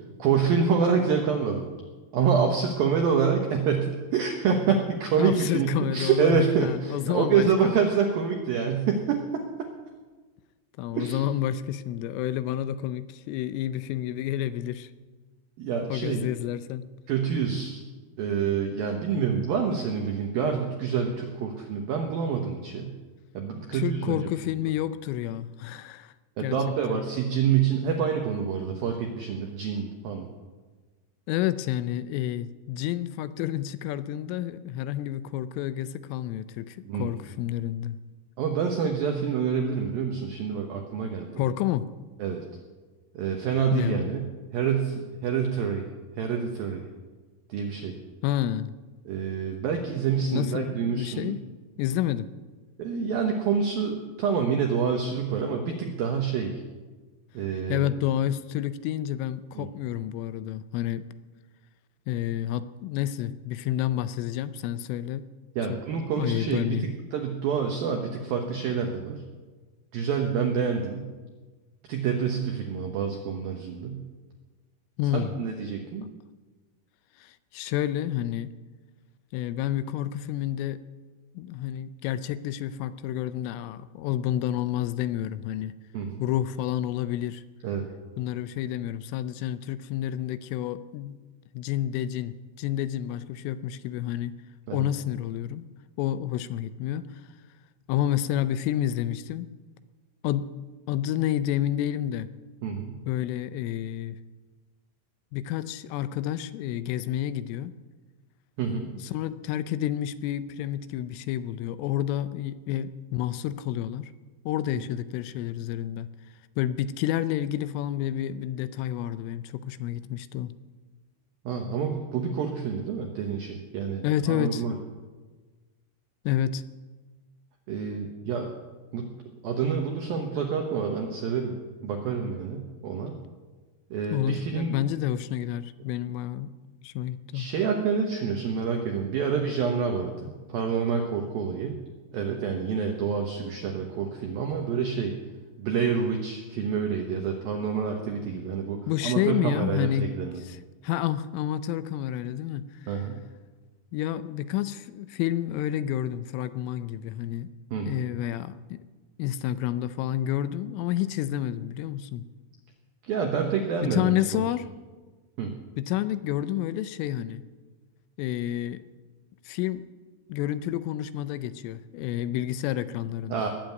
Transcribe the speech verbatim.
Korku filmi olarak zevk almadım. Ama absürt komedi olarak evet. Komik bir Absürt film. komedi olarak Evet. ha. O O zaman gözle başka. bakarsak komikti yani. Tamam, o zaman başka şimdi. Öyle bana da komik, iyi, iyi bir film gibi gelebilir. Ya O gözle şey, izlersen. kötüyüz. Ee, yani bilmiyorum, var mı senin bildiğin gayet güzel bir Türk korku filmi? Ben bulamadım hiç ya. Ya bu Türk kötüyüz bence korku bu konuda. filmi yoktur ya. Ya Dabbe var, Gerçekten. Cin mi hep aynı konu bu arada, fark etmişsindir. Cin falan. Evet yani e, cin faktörünü çıkardığında herhangi bir korku ögesi kalmıyor Türk korku Hmm. filmlerinde. Ama ben sana güzel film önerebilirim, biliyor musun? Şimdi bak aklıma geldi. Korku mu? Evet. Ee, fena değil Ne o? yani. Heredit- Hereditary. Hereditary diye bir şey. Ha, Ee, belki izlemişsindir, nasıl belki bir duymuşsundur. şey? İzlemedim. Ee, yani konusu tamam, yine doğaüstülük var ama bir tık daha şey. Evet, Ee, doğaüstülük deyince ben kopmuyorum bu arada. Hani e, hat, neyse bir filmden bahsedeceğim. Sen söyle. Yani Çok bunun konusu ayı şey, bir bölmeyeyim. tık tabii doğaüstü ama bir tık farklı şeyler de var. Güzel, ben beğendim. Bir tık depresif bir film ama bazı konular yüzünden. Sen Hmm. ne diyecektin? Şöyle hani e, ben bir korku filminde hani gerçek dışı bir faktör gördüğümde "Aa, o bundan olmaz" demiyorum. Hani Hı. ruh falan olabilir. Evet. Bunlara bir şey demiyorum. Sadece hani Türk filmlerindeki o cin de cin, cin de cin başka bir şey yokmuş gibi hani ona Evet. sinir oluyorum. O hoşuma gitmiyor. Ama mesela bir film izlemiştim. Ad- adı neydi emin değilim de. Hı hı. Böyle e, birkaç arkadaş e, gezmeye gidiyor. Hı hı. Sonra terk edilmiş bir piramit gibi bir şey buluyor. Orada e, mahsur kalıyorlar. Orada yaşadıkları şeyler üzerinden. Böyle bitkilerle ilgili falan bile bir, bir detay vardı benim. Çok hoşuma gitmişti o. Ha, ama bu bir korku filmi değil mi? Dediğin şey. Yani Evet, evet. anladım. Evet. Ee, ya mut- adını bulursan mutlaka atma. Ben severim. Bakarım yani ona. Ee, bir Olur. Ya film bence de hoşuna gider. Benim bayağı hoşuma gitti o. şey hakkında ne düşünüyorsun, merak ediyorum. Bir ara bir janra vardı. Paranormal korku olayı. Evet, yani yine doğaüstü güçler ve korku filmi ama böyle şey, Blair Witch filmi öyleydi ya da Paranormal Activity gibi. Hani bu Bu şey amatör mi ya kamerayla hani çekilenler. ha am- amatör kamerayla değil mi? Hı hı. Ya birkaç f- film öyle gördüm fragman gibi hani Hı. e, veya Instagram'da falan gördüm ama hiç izlemedim biliyor musun? Ya ben pek Bir beğenmedim tanesi var. doğrusu. Hı. Bir tane gördüm öyle şey hani e, film görüntülü konuşmada geçiyor e, bilgisayar ekranlarında. Ha,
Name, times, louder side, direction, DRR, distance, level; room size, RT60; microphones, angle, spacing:
voice 1, 0.2-1.6 2.1-9.7 10.9-11.2 15.6-16.2 17.1-17.8 18.2-22.9 23.3-24.2 26.4-30.3 36.9-37.1 38.4-41.5 42.2-42.4 43.1-44.2 44.5-45.9 46.2-46.8 47.5-47.9 49.1-51.3 52.8-56.6 57.3-57.8 59.6-59.7 65.6-69.2 69.9-71.1 71.9-74.0 75.1-76.1 85.9-86.2 87.6-87.9 94.7-94.8 102.6-102.9 108.6-108.9 114.7-114.8 121.5-124.8 127.7-128.5 128.9-129.1 129.4-131.5 131.8-133.1 133.9-134.8 137.3-141.8 142.1-145.2 145.6-150.4 152.9-153.2 157.7-158.0 163.0-164.4 165.4-165.5 173.3-173.5, right 6 dB, 80° right, 3 dB, 2.1 m, -27 dB
voice 2, 5.2-7.7 10.8-14.9 15.9-16.9 23.7-26.1 26.4-26.6 26.9-27.0 31.3-38.0 41.4-41.9 43.7-44.1 48.2-48.7 50.2-51.5 51.8-52.3 57.7-61.1 62.1-65.3 65.7-65.8 66.1-66.9 75.0-75.3 77.2-78.5 79.3-80.8 81.4-85.7 86.2-87.4 88.2-91.2 91.5-94.4 94.7-95.7 96.0-97.2 97.9-99.5 100.2-100.5 100.9-102.3 103.1-104.2 105.3-107.7 109.0-114.1 114.5-116.1 116.6-120.5 124.0-124.6 126.3-126.6 134.1-136.5 136.8-137.5 148.9-150.1 150.4-153.0 153.9-157.5 157.9-158.8 159.2-162.2 163.8-164.7 165.8-167.4 168.2-168.8 169.5-169.9 170.3-173.5, left 12 dB, 85° left, 13 dB, 3.1 m, -29 dB
20.5 x 7.4 x 9.2 m, 1.3 s
omnidirectional pair, 5.9 m